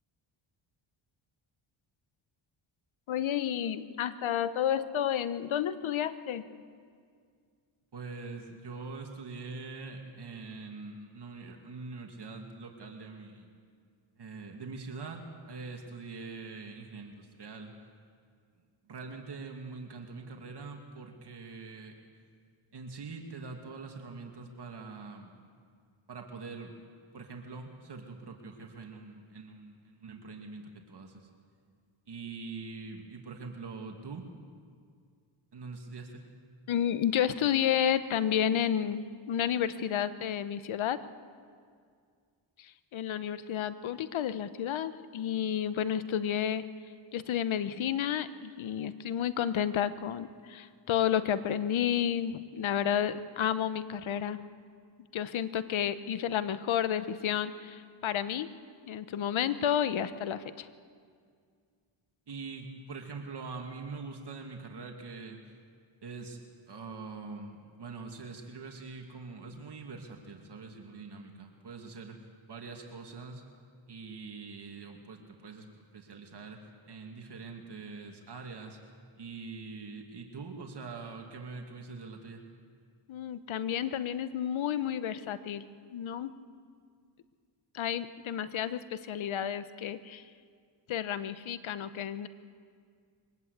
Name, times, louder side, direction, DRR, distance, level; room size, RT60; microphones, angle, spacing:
voice 1, 3.1-6.5 36.7-41.0 42.6-46.6 47.1-54.4 55.1-58.5 58.9-60.7 83.1-85.6 85.9-86.4 87.7-90.3 90.9-92.3, left 9 dB, 65° left, 13 dB, 1.2 m, -31 dB
voice 2, 7.9-13.5 14.2-17.7 18.9-22.0 22.7-25.3 26.1-26.8 27.1-31.3 32.1-34.3 35.5-36.2 62.3-65.4 66.0-73.4 73.9-78.8 79.2-82.4, right 4 dB, 50° right, 2 dB, 2.5 m, -44 dB
23.0 x 19.0 x 8.2 m, 2.1 s
cardioid pair, 70°, 50 cm